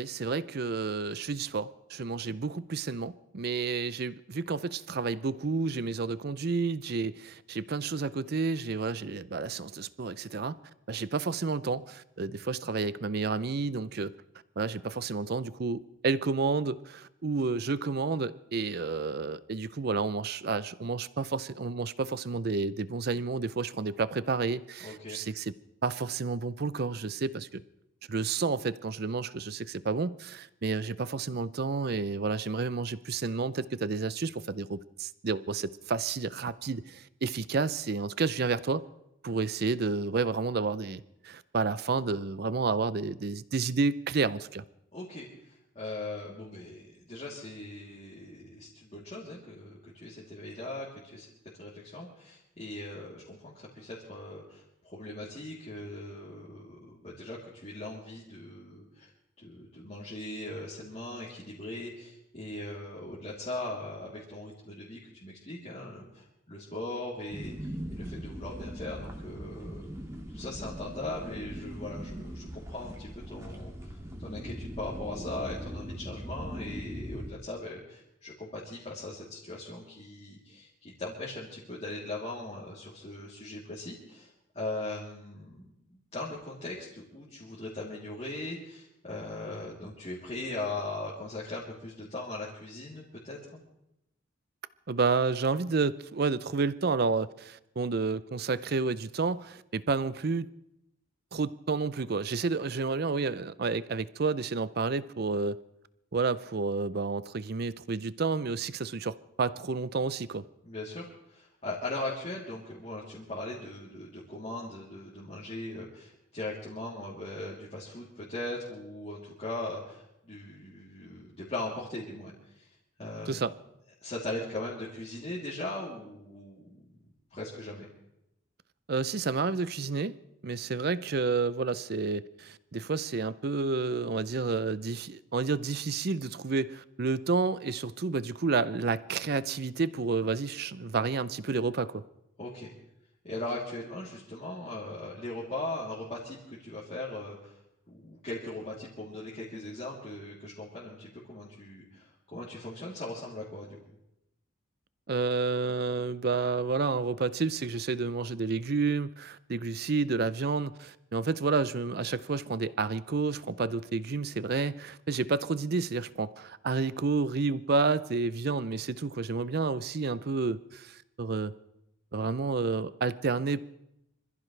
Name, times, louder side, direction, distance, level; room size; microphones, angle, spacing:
voice 1, 0.0-10.6 10.9-14.1 14.6-25.5 25.8-27.6 28.1-38.8 39.2-44.6 94.9-100.5 101.3-105.6 106.1-110.4 123.3-123.5 128.9-130.1 130.4-142.0 155.1-171.5 172.1-173.7, right 4 dB, 50° right, 0.5 m, -30 dB
voice 2, 24.8-25.2 44.9-51.3 51.6-59.1 59.4-69.8 70.3-84.3 84.5-85.7 85.9-93.6 110.6-122.7 123.0-123.5 124.0-127.0 127.3-127.9 142.4-142.7 143.2-147.5 147.9-153.8, left 2 dB, 30° left, 3.2 m, -39 dB
sound 1, 67.3-77.3, equal, 15° right, 1.9 m, -40 dB
26.0 x 15.0 x 3.3 m
head